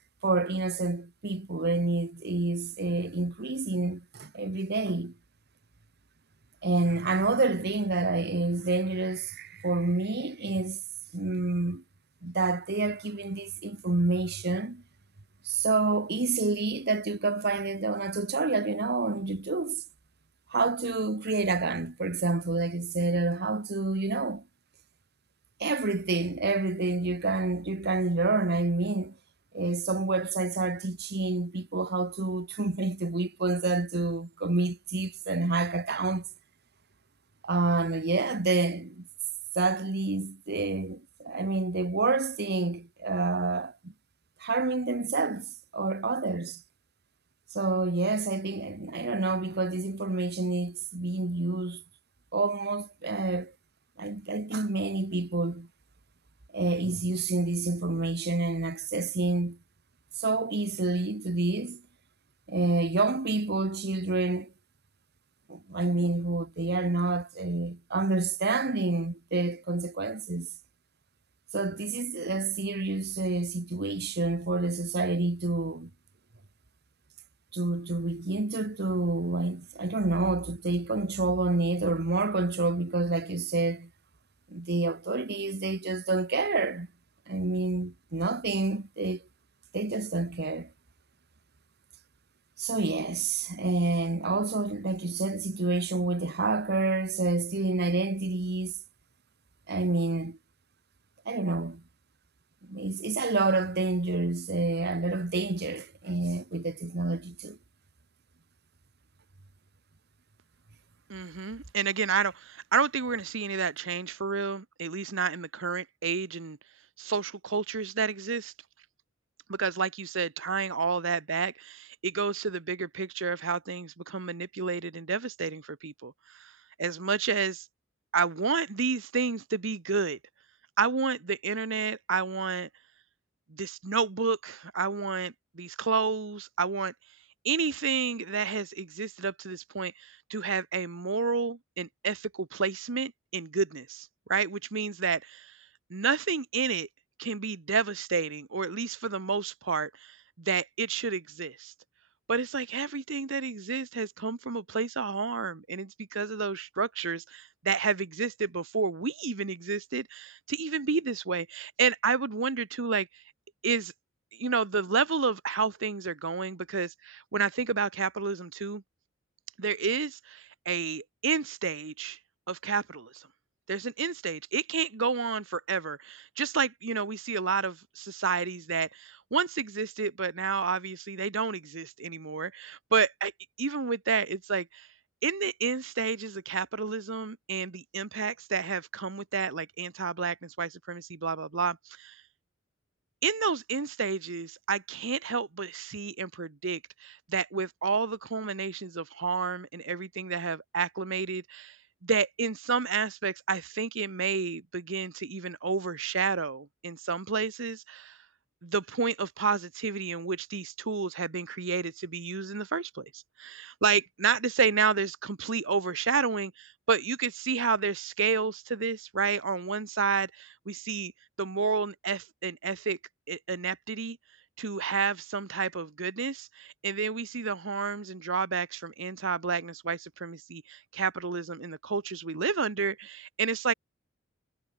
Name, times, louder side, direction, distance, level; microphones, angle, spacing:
voice 1, 0.2-5.1 6.6-10.8 11.1-11.8 12.2-14.8 15.4-19.8 20.5-24.4 25.6-29.2 29.5-36.2 37.4-39.1 39.5-43.9 44.4-46.6 47.5-51.8 52.3-53.5 54.0-55.7 56.5-59.6 60.2-61.8 62.5-64.5 65.5-70.5 71.5-75.9 77.5-83.9 84.5-86.9 87.3-89.2 89.7-90.7 92.6-98.7 99.7-100.4 101.2-101.8 102.6-107.6, right 3 dB, 55° right, 1.3 m, -28 dB
voice 2, 111.1-116.6 117.0-118.5 119.5-126.1 126.4-126.5 126.8-127.6 128.1-130.2 130.8-132.7 133.5-136.9 137.4-145.5 145.9-146.9 147.2-151.7 152.3-163.1 163.6-163.9 164.4-168.8 169.6-172.2 172.5-173.3 173.7-183.3 183.6-184.9 185.2-192.2 193.2-201.8 202.0-208.1 208.6-221.1 221.4-223.0 223.3-224.2 224.6-233.7, right 5 dB, 70° right, 0.9 m, -30 dB
head